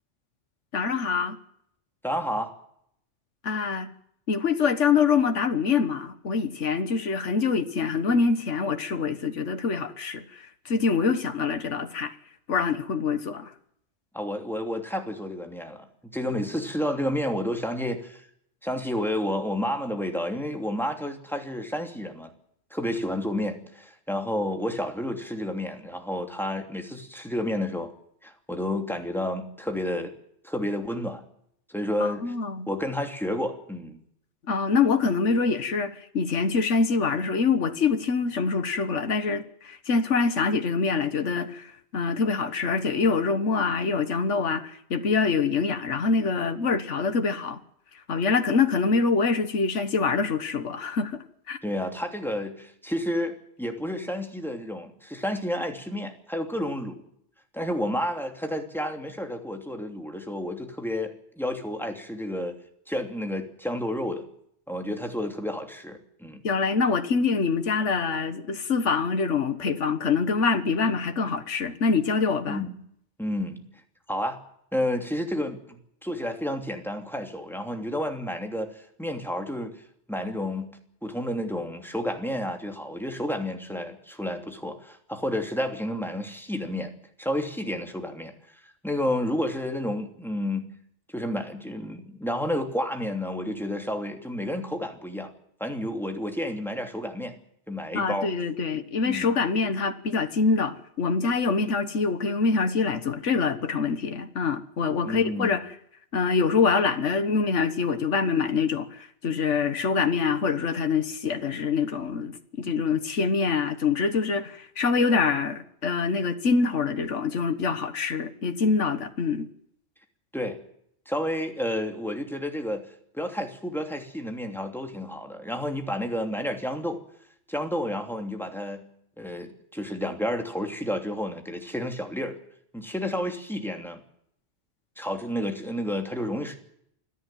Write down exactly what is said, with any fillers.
早上好。早上好。啊，你会做豇豆肉末打卤面吗？我以前就是很久以前，很多年前我吃过一次，觉得特别好吃。最近我又想到了这道菜，不知道你会不会做？啊，我我我太会做这个面了。这个每次吃到这个面，我都想起想起我我我妈妈的味道，因为我妈她她是山西人嘛，特别喜欢做面。然后我小时候就吃这个面，然后她每次吃这个面的时候，我都感觉到特别的特别的温暖。所以说哦，我跟她学过。嗯。哦，那我可能没准儿也是以前去山西玩儿的时候，因为我记不清什么时候吃过了，但是现在突然想起这个面来，觉得呃特别好吃，而且又有肉末啊，又有豇豆啊，也比较有营养，然后那个味儿调的特别好。哦，原来可那可能没准儿我也是去山西玩儿的时候吃过。对呀，他这个其实也不是山西的这种，是山西人爱吃面，还有各种卤。但是我妈呢，她在家里没事儿，她给我做的卤的时候，我就特别要求爱吃这个酱那个豇豆肉的，我觉得她做的特别好吃。嗯。行嘞，那我听听你们家的私房这种配方，可能跟外比外面还更好吃，那你教教我吧。嗯，好啊。呃，其实这个做起来非常简单快手，然后你就在外面买那个面条儿就是买那种普通的那种手擀面啊最好。我觉得手擀面出来出来不错啊，或者实在不行就买那种细的面，稍微细点的手擀面。那种如果是那种嗯，就是买就然后那个挂面呢，我就觉得稍微就每个人口感不一样，反正你就我我建议你买点手擀面，就买一啊，对包。对对，因为手嗯。擀面它比较筋道，我们家也有面条机，我可以用面条机来做，这个不成问题。嗯，我我可以或者，嗯。嗯、有时候我要懒得用面条机，我就外面买那种就是手擀面啊，或者说它的写的是那种这种切面啊，总之就是稍微有点儿呃那个筋头儿的这种，就是比较好吃，也筋道的。嗯。对，稍微呃，我就觉得这个不要太粗，不要太细的面条都挺好的。然后你把那个买点豇豆，豇豆，然后你就把它呃，就是两边儿的头儿去掉之后呢，给它切成小粒儿。你切的稍微细一点呢，炒制那个那个它就容易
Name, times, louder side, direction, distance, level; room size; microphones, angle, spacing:
voice 1, 0.7-1.4 3.4-3.9 4.3-12.1 12.5-13.5 32.0-32.7 34.5-47.6 48.1-51.6 66.4-72.6 97.9-105.7 106.1-119.5, left 5 dB, 90° left, 1.7 m, -25 dB
voice 2, 2.0-2.5 14.1-15.9 16.1-18.3 18.6-22.3 22.7-27.9 28.2-30.1 30.4-31.2 31.7-32.3 32.7-34.0 51.6-57.0 57.5-62.5 62.9-64.3 64.7-66.4 72.5-72.7 73.2-73.6 74.1-74.4 74.7-79.7 80.1-80.7 81.0-86.9 87.2-88.3 88.6-90.7 91.1-95.3 95.6-97.3 97.7-98.3 99.0-99.3 105.0-105.5 120.3-120.6 121.1-122.8 123.1-127.0 127.5-128.8 129.2-132.4 132.7-134.0 135.0-136.5, left 1 dB, ahead, 2.9 m, -30 dB
28.0 x 11.0 x 9.1 m
omnidirectional pair, 1.2 m